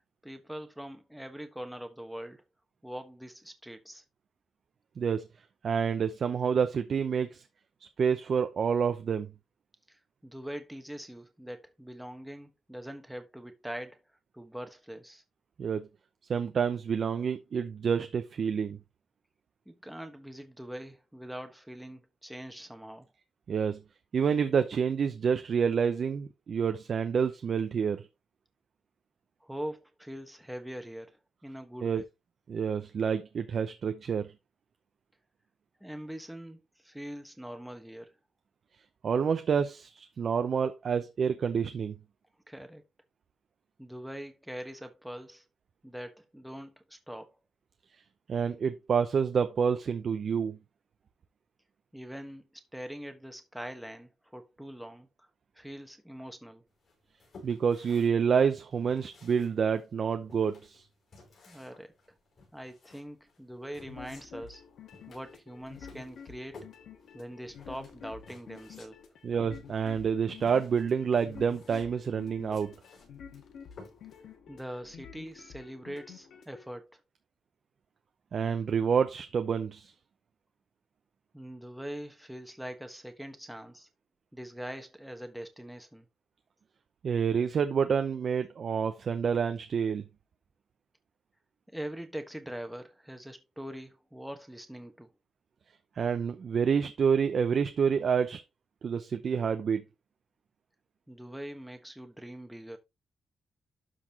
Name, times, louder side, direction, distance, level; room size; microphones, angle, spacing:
voice 1, 0.2-2.4 2.8-4.0 9.9-14.0 14.3-15.2 19.7-23.1 29.4-32.1 35.8-38.1 42.5-42.8 43.8-45.4 45.8-47.3 51.9-55.3 55.5-56.6 61.5-61.9 62.5-64.6 65.1-66.7 67.1-69.0 74.5-77.0 81.3-83.9 84.3-86.1 91.7-95.1 101.1-102.8, equal, 5° right, 1.2 m, -43 dB
voice 2, 5.6-7.4 7.8-9.3 15.6-15.9 16.3-18.8 23.5-23.8 24.1-28.0 31.8-32.0 32.5-34.3 39.0-41.9 48.3-50.6 57.4-60.8 69.2-72.7 78.3-79.9 87.0-90.0 96.0-98.4 98.8-99.8, right 6 dB, 50° right, 0.6 m, -28 dB
sound 1, 56.8-74.3, left 3 dB, 50° left, 5.7 m, -56 dB
sound 2, 63.7-76.6, left 7 dB, 85° left, 1.6 m, -50 dB
12.5 x 4.1 x 2.9 m
cardioid pair, 125°, 0 cm